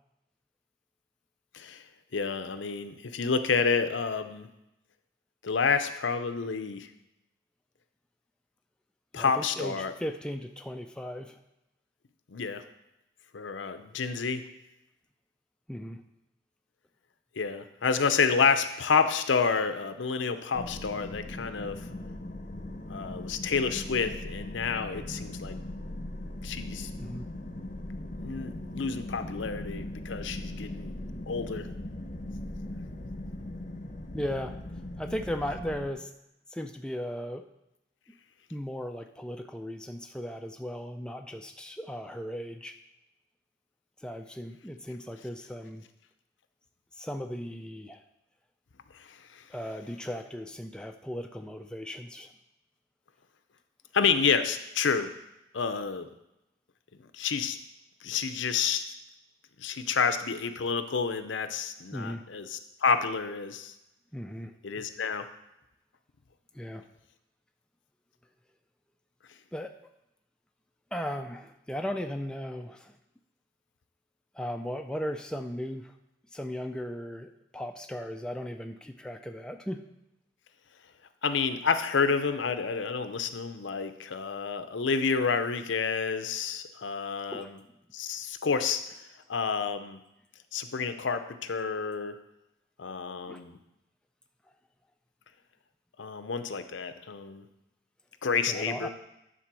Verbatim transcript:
Yeah, I mean, if you look at it, um, the last probably I pop think age star, fifteen to twenty-five. yeah, for uh, Gen Z. Hmm. Yeah, I was gonna say the last pop star, uh, millennial pop star that kind of uh, was Taylor Swift, and now it seems like she's Hmm. mm, losing popularity because she's getting older. Yeah, I think there might there seems to be a more like political reasons for that as well, not just uh, her age. So I've seen it seems like there's some some of the uh, detractors seem to have political motivations. I mean, yes, true. Uh, she's she just she tries to be apolitical, and that's not Hmm. as popular as Hmm. it is now. Yeah, but um, yeah, I don't even know um, what what are some new some younger pop stars. I don't even keep track of that. I mean, I've heard of them. I, I, I don't listen to them. Like uh, Olivia Rodriguez, um, s- of course, um, Sabrina Carpenter, um, um, ones like that. Um, Grace Yeah, I don't. Abrams.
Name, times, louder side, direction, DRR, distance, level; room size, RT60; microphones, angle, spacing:
voice 1, 2.1-4.5 5.4-6.9 9.1-9.9 12.3-12.6 13.3-14.5 17.4-21.8 22.9-25.6 26.4-26.9 28.2-30.9 31.3-31.7 48.9-49.4 53.9-55.1 55.5-56.1 57.1-57.6 58.0-58.9 59.6-63.7 64.6-65.3 81.2-87.6 87.9-88.9 89.3-90.0 90.5-92.2 92.8-93.6 96.0-97.5 98.2-98.9, left 5 dB, 80° left, 9 dB, 0.6 m, -29 dB
voice 2, 9.1-11.4 15.7-16.0 27.0-27.3 34.1-34.6 35.0-36.1 36.5-37.4 38.5-42.8 44.0-45.8 46.9-48.0 49.5-52.3 61.9-62.3 64.1-64.5 66.5-66.9 69.5-69.7 70.9-73.0 74.3-75.9 76.3-79.9 87.3-87.5 93.3-93.4 98.5-98.9, equal, 5° left, 4 dB, 0.3 m, -37 dB
sound 1, 20.5-35.9, left 1 dB, 40° left, 0.7 m, -39 dB
10.0 x 4.1 x 6.1 m, 0.88 s
head